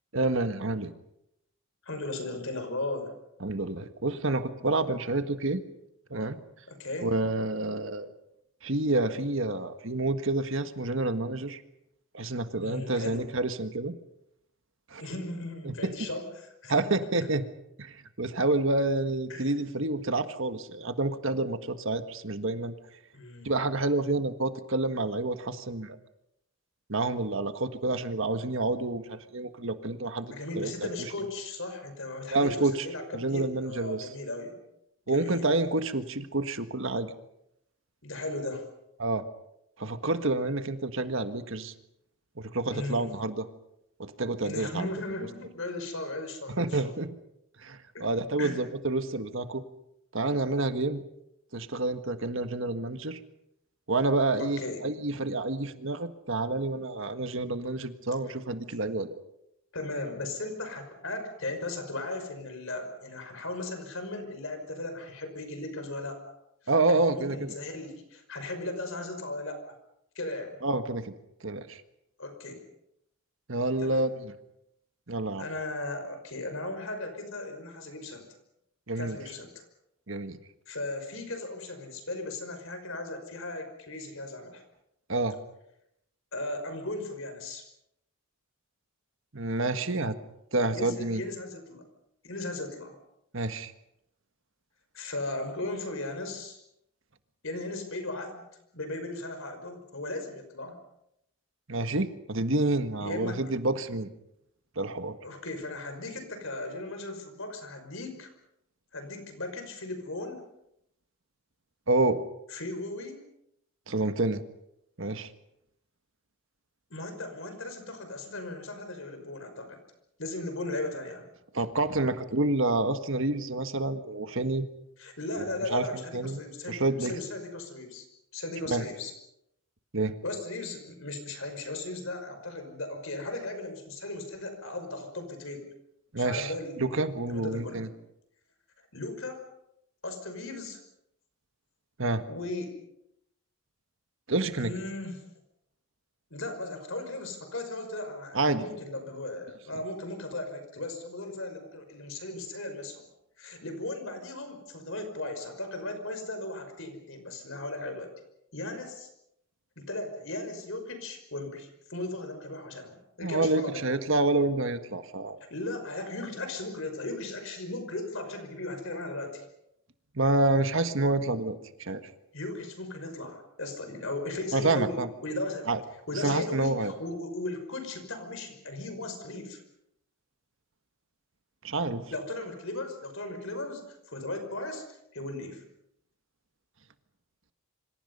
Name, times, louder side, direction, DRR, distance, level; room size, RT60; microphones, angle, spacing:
voice 1, 0.1-0.9 3.4-5.6 6.1-6.4 7.0-8.1 8.6-11.6 12.1-13.9 14.9-15.0 15.6-15.9 16.7-17.4 17.8-22.7 23.4-26.0 26.9-30.7 32.3-32.9 33.1-34.1 35.1-37.1 39.0-39.2 39.8-41.7 42.4-43.5 44.0-44.9 46.6-47.1 47.6-49.6 50.1-51.0 51.5-53.2 53.9-59.2 66.7-67.5 70.6-71.1 71.4-71.8 73.5-74.3 75.1-75.5 78.9-79.2 80.1-80.4 85.1-85.4 89.3-90.2 90.5-91.2 93.3-93.7 101.7-104.1 104.7-105.2 111.9-112.2 113.9-114.4 115.0-115.3 121.5-124.6 125.4-125.8 126.1-126.4 126.7-127.1 128.7-128.8 129.9-130.1 136.1-136.5 136.8-137.9 142.0-142.2 144.3-144.7 148.3-148.7 163.2-165.4 170.1-172.0 174.5-175.1 175.7-175.8 176.1-176.9 181.6-182.0, right 2 dB, 60° right, 9 dB, 1.6 m, -28 dB
voice 2, 1.8-3.1 6.7-7.1 12.6-13.2 15.0-16.8 19.3-19.5 23.1-23.5 30.2-34.6 35.1-35.5 38.0-38.7 42.7-43.1 44.4-47.0 47.9-48.1 48.4-48.6 54.4-54.8 59.7-66.2 66.9-69.7 70.2-70.6 72.2-72.6 73.8-74.0 75.4-78.2 79.0-79.6 80.7-84.6 86.3-87.6 90.7-91.8 92.2-93.0 94.9-96.6 97.4-98.4 98.7-100.8 103.0-103.4 105.2-108.3 108.9-110.4 112.5-113.2 116.9-119.8 120.2-121.3 125.0-128.1 128.3-129.1 130.2-135.7 136.2-137.0 137.3-137.8 138.9-139.4 140.0-140.8 142.3-142.7 144.6-145.2 146.3-153.0 153.4-158.1 158.5-159.1 159.8-164.0 165.5-169.4 172.3-175.7 176.1-179.6 182.1-183.8 184.1-184.9 185.1-185.6, left 2 dB, 60° left, 7 dB, 5.6 m, -37 dB
27.0 x 26.0 x 5.6 m, 0.79 s
head